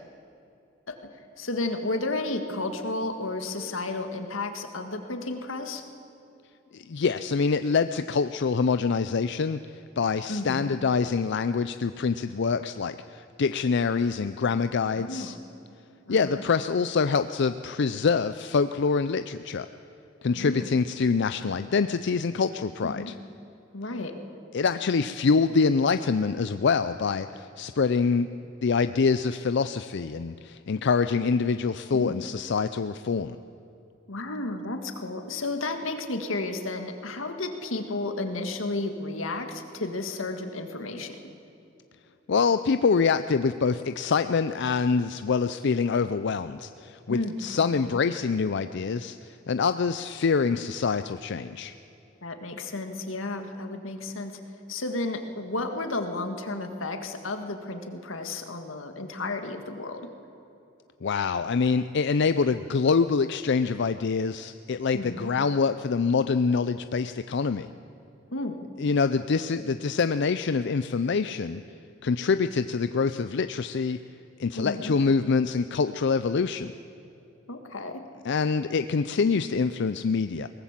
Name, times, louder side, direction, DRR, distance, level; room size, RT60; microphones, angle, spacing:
voice 1, 1.4-5.8 10.3-10.7 15.0-15.4 16.1-16.4 20.3-20.7 22.8-23.1 23.7-24.1 31.9-32.1 34.1-41.3 47.1-47.4 47.6-48.0 52.2-54.4 54.7-60.0 64.9-65.3 68.3-68.6 74.6-74.9 77.5-78.0, left 2 dB, 85° left, 6 dB, 1.9 m, -32 dB
voice 2, 6.7-9.6 10.0-15.4 16.1-19.7 20.2-23.2 24.5-28.3 28.6-33.4 42.3-51.7 61.0-67.7 68.8-71.6 72.0-74.0 74.4-76.7 78.2-80.5, left 5 dB, 60° left, 11 dB, 0.5 m, -25 dB
22.0 x 18.5 x 7.4 m, 2.9 s
head